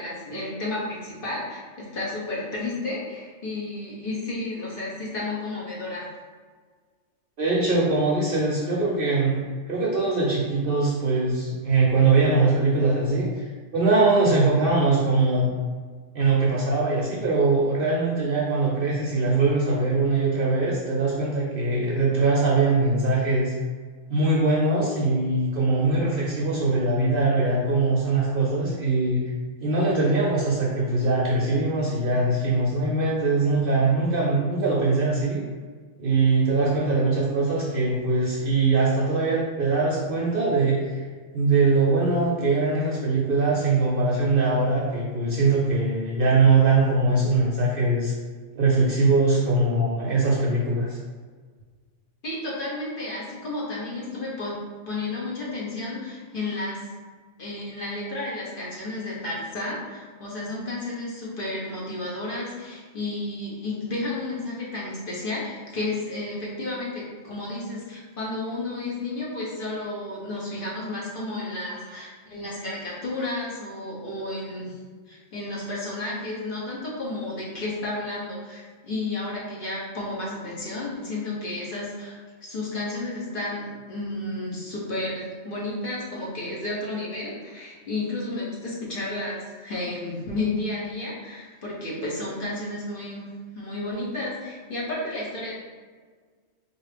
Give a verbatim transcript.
las- el tema principal, está súper triste y, y sí, o sea, sí está muy conmovedora. De hecho, como dices, creo que mm, creo que todos de chiquitos, pues, eh, cuando veíamos las películas así, pues nada más nos enfocábamos como en lo que pasaba y así, pero realmente ya cuando creces y las vuelves a ver una y otra vez, te das cuenta que detrás habían mensajes muy buenos y, y como muy reflexivos sobre la vida real, cómo son las cosas, y, y no lo entendíamos hasta que pues ya crecimos y ya dijimos, no inventes, nunca, nunca, nunca lo pensé así. Y te das cuenta de muchas cosas que pues, y hasta todavía te das cuenta de de lo bueno que eran esas películas en comparación de ahora, que pues siento que ya no dan como esos mensajes reflexivos como esas películas. Sí, totalmente. Así como también estuve po- poniendo mucha atención en las, en la letra de las canciones de Tarzán. O sea, son canciones súper motivadoras y, y dejan un mensaje tan especial que es eh, efectivamente, como dices, cuando uno es niño, pues solo nos fijamos más como en las, en las caricaturas o, o en en los personajes, no tanto como de qué está hablando. Y ahora que ya pongo más atención, siento que esas, sus canciones están mm, súper bonitas, como que es de otro nivel. E incluso me gusta escucharlas en mi día a día, porque pues son canciones muy, muy bonitas. Y aparte la historia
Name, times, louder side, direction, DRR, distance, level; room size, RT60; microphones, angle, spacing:
voice 1, 0.0-6.1 52.2-54.6 54.9-56.9 57.4-74.8 75.1-93.3 93.5-95.6, left 2 dB, 45° left, -5 dB, 0.9 m, -32 dB
voice 2, 7.4-9.4 9.7-15.5 16.1-23.5 24.1-29.3 29.6-35.4 36.0-41.0 41.3-48.1 48.5-51.0 71.6-71.7, right 3 dB, 55° right, -4 dB, 0.7 m, -22 dB
4.6 x 2.5 x 3.3 m, 1.5 s
omnidirectional pair, 1.4 m